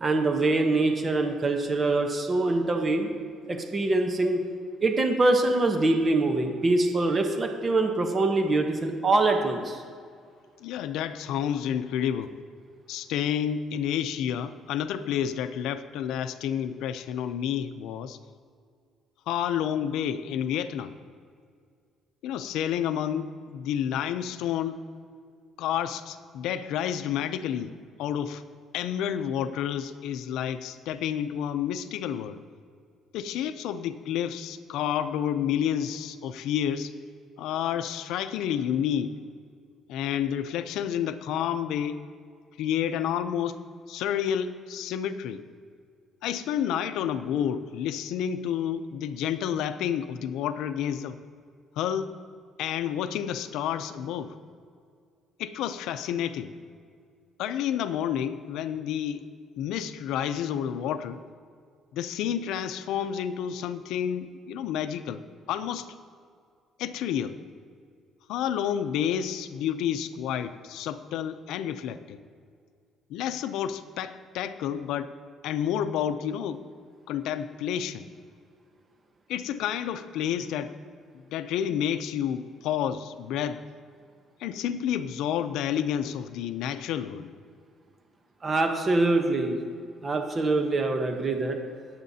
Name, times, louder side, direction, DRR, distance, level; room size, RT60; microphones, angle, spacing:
voice 1, 0.0-3.1 3.5-4.4 4.8-9.8 88.4-89.6 90.0-91.6, right 2 dB, 25° right, 4 dB, 1.0 m, -24 dB
voice 2, 10.6-12.4 12.9-18.2 19.3-20.9 22.2-24.8 25.6-27.7 28.0-28.4 28.7-32.4 33.1-37.0 37.4-39.1 39.9-42.0 42.6-43.6 43.9-45.4 46.2-51.2 51.8-52.1 52.6-54.4 55.4-56.5 57.4-59.2 59.6-61.2 61.9-65.2 65.5-65.9 66.8-67.4 68.3-72.2 73.1-75.1 75.4-76.6 77.1-78.1 79.3-80.8 81.3-83.6 84.4-87.3, left 9 dB, 85° left, 10 dB, 0.5 m, -30 dB
21.0 x 7.6 x 2.8 m, 2.1 s
cardioid pair, 140°, 0 cm